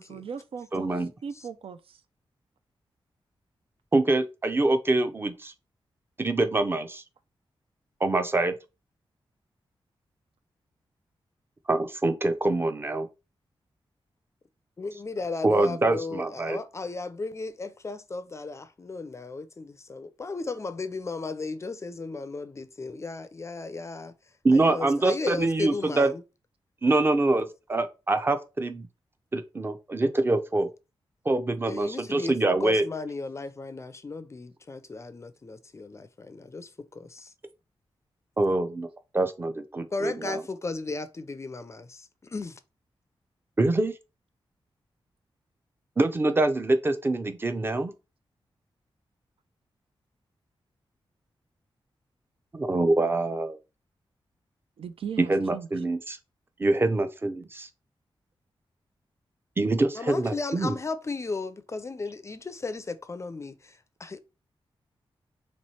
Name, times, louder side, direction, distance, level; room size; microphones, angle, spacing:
voice 1, 0.0-0.9 1.2-2.0 54.8-55.7, right 7 dB, 75° right, 0.5 m, -38 dB
voice 2, 0.7-1.1 3.9-5.5 6.2-7.0 8.0-8.6 11.7-13.1 15.4-16.6 24.4-26.1 26.8-28.9 29.3-30.7 31.3-32.8 38.4-38.9 39.1-40.4 43.6-43.9 46.0-47.9 52.5-53.6 55.2-56.2 56.6-57.7 59.6-60.7, right 2 dB, 25° right, 0.5 m, -25 dB
voice 3, 14.8-24.1 24.5-26.2 31.7-37.3 39.9-42.6 60.0-64.2, left 3 dB, 30° left, 0.4 m, -35 dB
3.1 x 3.1 x 4.2 m
wide cardioid pair, 120°, 9 cm